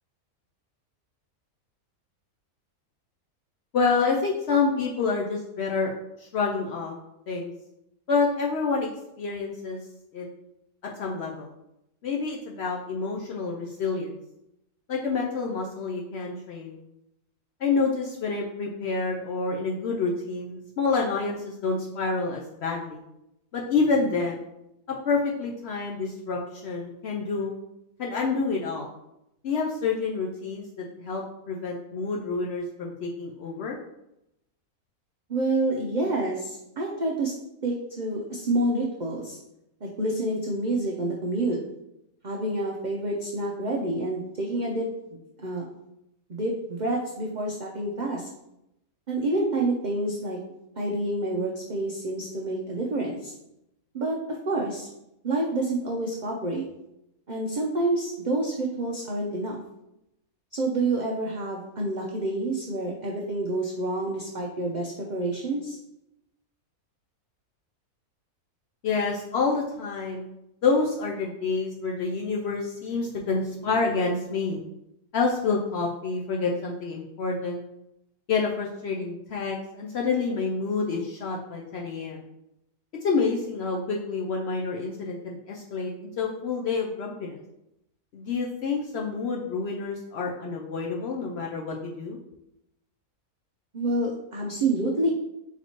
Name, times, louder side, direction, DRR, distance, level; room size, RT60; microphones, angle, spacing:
voice 1, 3.7-7.0 7.3-7.5 8.1-8.9 9.2-9.8 10.1-10.3 11.0-11.5 12.0-14.2 14.9-16.8 17.6-23.0 23.5-24.4 25.0-27.6 28.0-28.9 29.4-33.8 68.8-70.3 70.6-74.6 75.1-77.6 78.3-82.2 83.0-87.4 88.1-92.2, left 4 dB, 70° left, -1 dB, 0.6 m, -28 dB
voice 2, 35.3-37.3 37.6-39.4 39.8-41.6 42.2-45.6 46.3-48.3 49.1-50.4 50.8-53.3 53.9-54.9 55.2-56.6 57.3-59.6 60.5-65.8 93.7-95.1, right 2 dB, 70° right, -2 dB, 0.4 m, -28 dB
4.1 x 2.9 x 4.2 m, 0.86 s
omnidirectional pair, 1.5 m